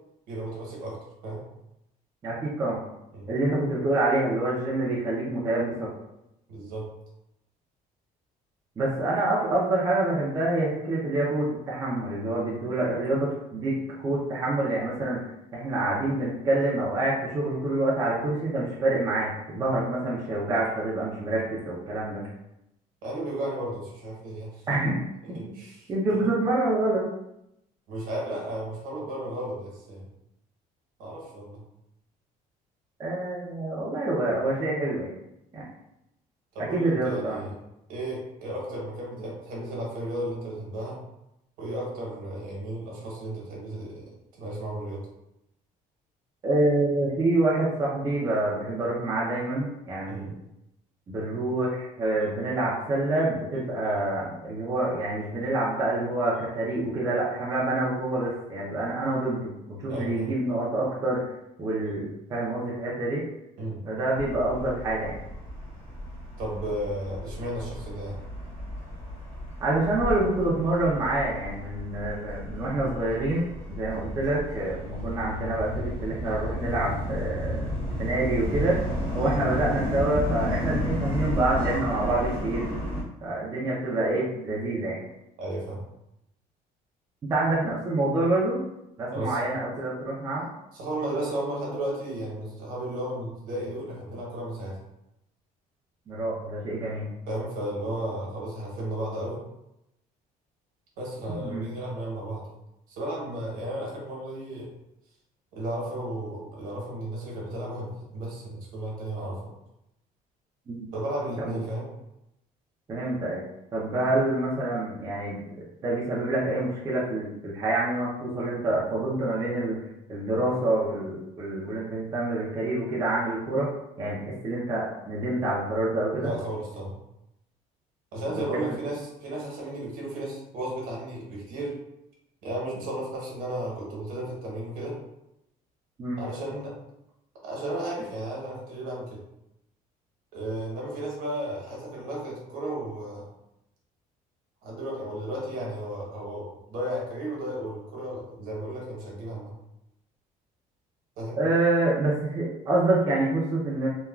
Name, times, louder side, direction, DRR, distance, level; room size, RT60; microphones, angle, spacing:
voice 1, 0.3-1.4 3.1-3.3 6.5-6.9 23.0-24.6 25.3-26.2 27.9-30.0 31.0-31.6 36.5-37.5 37.9-41.0 41.6-44.1 44.4-45.1 50.1-50.3 59.9-60.3 63.6-63.8 66.4-68.2 85.4-85.8 89.1-89.4 90.7-94.8 97.3-99.4 101.0-102.5 102.9-104.7 105.5-109.5 110.9-111.8 126.2-126.9 128.1-131.8 132.4-135.0 136.2-136.7 137.4-139.2 140.3-143.3 144.6-149.5 151.2-151.4, right 1 dB, 65° right, -3 dB, 1.1 m, -34 dB
voice 2, 2.2-2.8 3.3-5.9 8.8-13.7 14.0-15.2 15.5-22.2 24.7-25.0 25.3-25.5 25.9-27.1 33.0-35.1 35.5-35.7 36.6-37.4 46.4-50.3 51.1-61.2 61.6-63.2 63.8-65.2 69.6-77.7 78.0-78.8 79.1-82.6 83.2-85.0 87.3-88.6 89.0-90.5 96.1-97.1 101.4-101.6 110.7-110.8 111.4-111.6 112.9-113.4 113.7-115.4 115.8-119.8 120.1-123.7 124.0-126.3 128.3-128.4 136.0-136.2 151.4-153.9, right 2 dB, 25° right, -6 dB, 0.4 m, -27 dB
sound 1, 64.2-83.0, left 1 dB, 35° left, 1.1 m, -33 dB
3.1 x 2.2 x 2.3 m, 0.85 s
cardioid pair, 170°, 15 cm